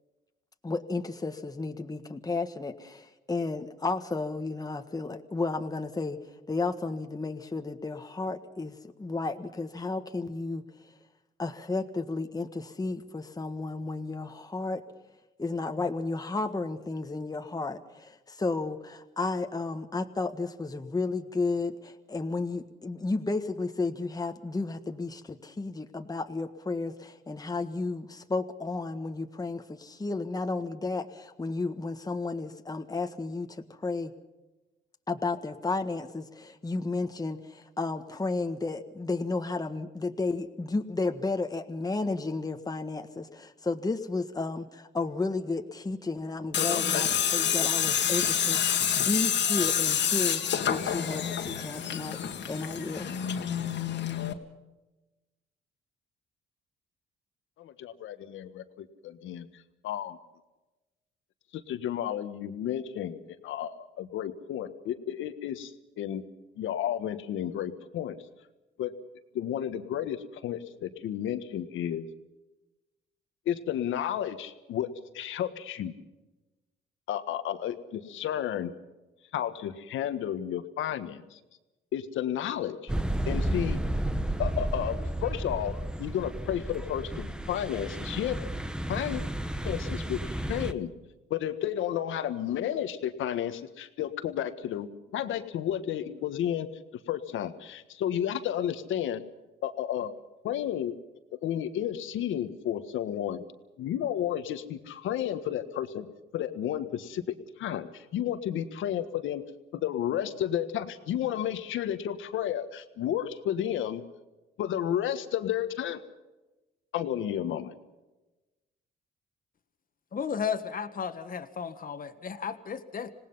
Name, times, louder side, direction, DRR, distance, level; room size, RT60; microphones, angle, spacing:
voice 1, 0.6-6.2 6.5-10.9 11.4-14.8 15.4-34.1 35.1-53.1, left 3 dB, 20° left, 6 dB, 1.5 m, -33 dB
Tools, 46.5-54.3, left 8 dB, 65° left, 2.1 m, -28 dB
voice 2, 57.6-59.5 59.8-60.2 61.5-65.7 66.0-66.2 66.6-68.1 68.8-68.9 69.3-72.1 73.5-74.9 75.1-75.9 77.1-78.7 79.3-81.4 81.9-82.8 83.3-83.8 84.4-88.5 88.9-89.2 89.6-90.2 90.5-90.9 91.3-96.7 97.1-99.2 99.6-100.1 100.4-100.9 101.4-103.4 103.8-106.1 106.3-109.4 109.7-114.0 114.6-116.0 116.9-117.7, left 10 dB, 80° left, 10 dB, 1.6 m, -32 dB
sound 1, 82.9-90.7, right 1 dB, 5° right, 1.2 m, -32 dB
voice 3, 120.1-123.1, left 7 dB, 45° left, 9 dB, 1.7 m, -34 dB
26.5 x 19.0 x 5.7 m, 1.1 s
cardioid pair, 90°, 20 cm